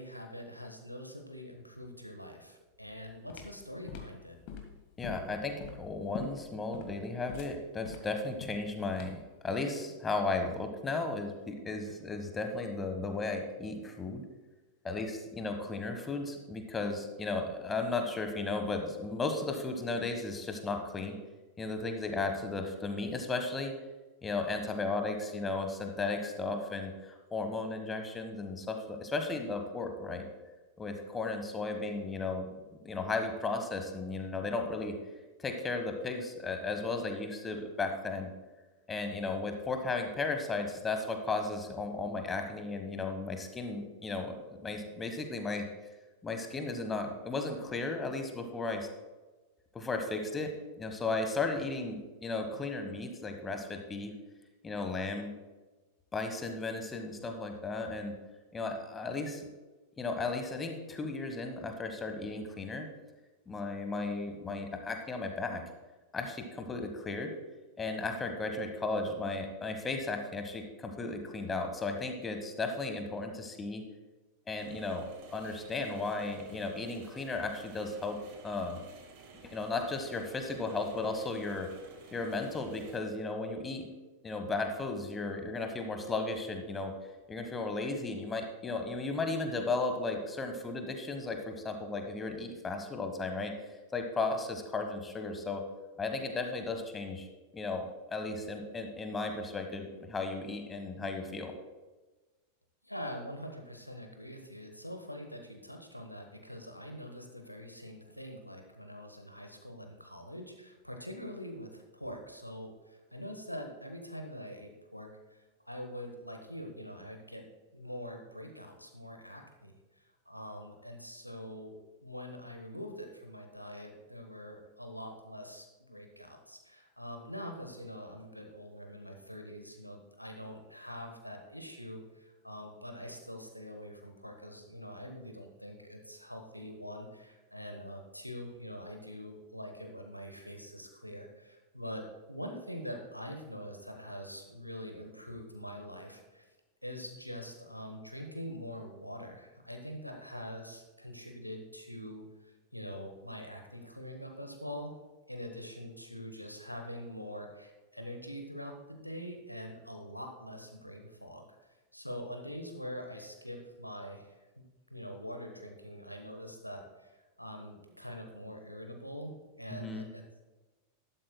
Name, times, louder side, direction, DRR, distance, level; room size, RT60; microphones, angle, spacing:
voice 1, 0.0-4.4 102.8-117.4 117.7-146.4 146.8-154.9 155.3-161.6 161.9-164.6 164.9-170.4, equal, 90° left, 4 dB, 1.2 m, -44 dB
sound 1, 2.8-9.3, left 5 dB, 45° left, 1.5 m, -45 dB
voice 2, 5.0-9.2 9.4-14.2 14.8-21.2 21.6-23.7 24.2-30.3 30.8-34.9 35.4-38.3 38.9-45.6 46.2-48.9 49.7-50.5 50.8-54.1 54.6-55.3 56.1-58.1 58.5-59.4 60.0-62.9 63.5-65.6 66.1-67.3 67.8-73.8 74.5-75.0 75.3-78.2 78.4-78.8 79.5-81.7 82.1-83.9 84.2-86.9 87.3-93.5 93.9-95.6 96.0-97.3 97.5-101.5 169.7-170.1, left 3 dB, 15° left, 5 dB, 1.3 m, -35 dB
sound 2, 74.6-83.0, right 4 dB, 45° right, 1.9 m, -54 dB
12.5 x 12.0 x 2.3 m, 1.2 s
figure-of-eight pair, 90°, 0 cm